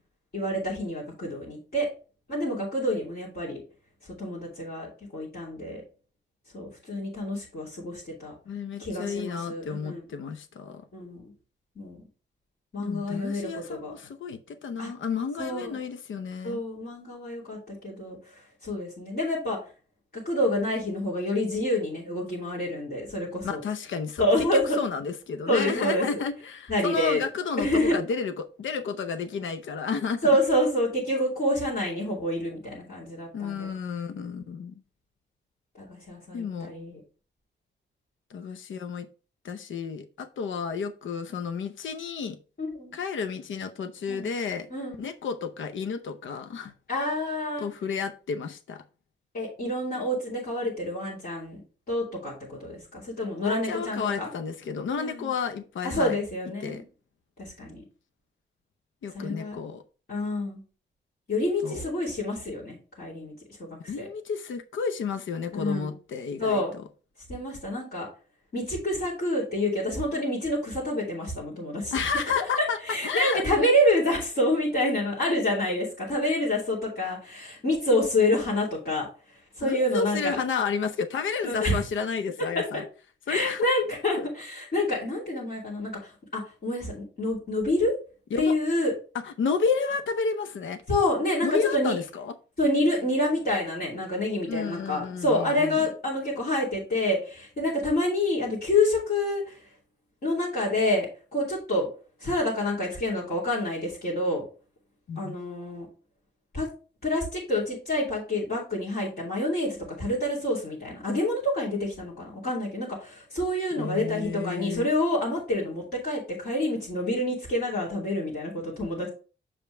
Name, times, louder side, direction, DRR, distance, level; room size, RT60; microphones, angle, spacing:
voice 1, 0.3-1.9 2.3-3.6 4.2-5.8 6.5-8.3 8.8-10.0 10.9-11.3 11.8-12.0 12.7-13.9 14.8-14.9 15.4-15.8 16.4-18.2 18.6-19.6 20.1-23.6 24.2-24.8 25.5-26.1 26.7-27.2 27.6-28.0 30.2-33.7 35.8-37.0 42.6-43.0 44.1-44.3 44.7-45.0 46.9-47.7 49.3-51.6 51.9-54.3 54.9-55.3 55.8-56.8 57.4-57.8 59.1-59.5 60.1-60.6 61.3-63.3 63.6-63.7 64.0-64.1 65.5-65.9 66.4-66.7 67.3-68.1 68.5-71.9 72.4-72.5 72.8-79.1 79.6-80.4 81.4-81.8 82.5-82.6 83.3-87.9 88.4-88.9 90.9-91.9 92.6-99.6 100.2-101.9 102.2-104.4 105.2-105.9 106.5-106.7 107.0-119.1, left 1 dB, 50° left, -7 dB, 2.9 m, -27 dB
voice 2, 8.5-10.8 12.8-16.6 23.4-24.5 24.8-30.3 33.3-34.7 36.3-36.7 38.3-39.1 39.4-42.4 42.9-44.7 45.0-46.7 47.6-48.8 53.4-56.2 56.6-56.8 59.0-59.8 61.6-61.9 63.9-66.8 71.9-73.4 79.6-82.8 83.3-83.6 84.2-84.3 88.3-88.6 89.2-90.8 91.4-92.3 94.5-95.8 105.1-105.4 113.8-114.9, left 5 dB, 80° left, 10 dB, 0.7 m, -31 dB
7.2 x 5.1 x 3.3 m, 0.35 s
wide cardioid pair, 105°, 20 cm